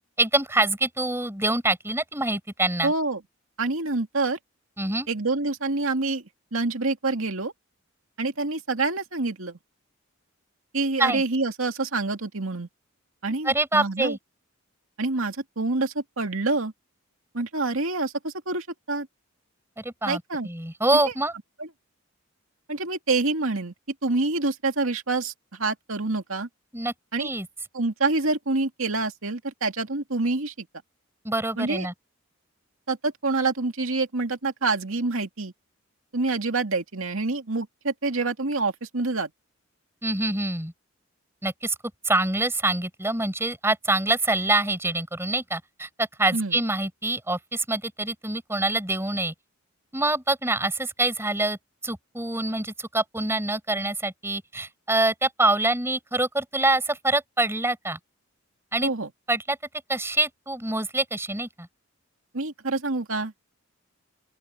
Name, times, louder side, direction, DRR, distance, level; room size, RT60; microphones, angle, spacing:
voice 1, 0.2-2.9 4.8-5.1 11.0-11.2 13.4-14.2 19.8-21.3 26.7-26.9 27.2-27.5 31.2-31.9 40.0-40.7 41.4-41.7 42.0-49.3 49.9-51.6 51.8-58.0 58.7-58.9 59.3-59.6 59.9-61.7, right 2 dB, 10° right, 5.8 m, -25 dB
voice 2, 2.8-3.2 3.6-4.4 5.1-6.2 6.5-7.5 8.2-9.6 10.7-12.7 13.2-14.2 15.0-16.7 17.3-19.1 20.1-20.5 21.0-21.1 21.6-21.7 22.7-23.7 24.0-26.5 27.1-27.3 27.7-30.7 31.6-31.9 32.9-35.5 36.1-39.3 46.3-46.6 58.8-59.1 62.3-63.3, right 3 dB, 75° right, 2.3 m, -27 dB
open air
head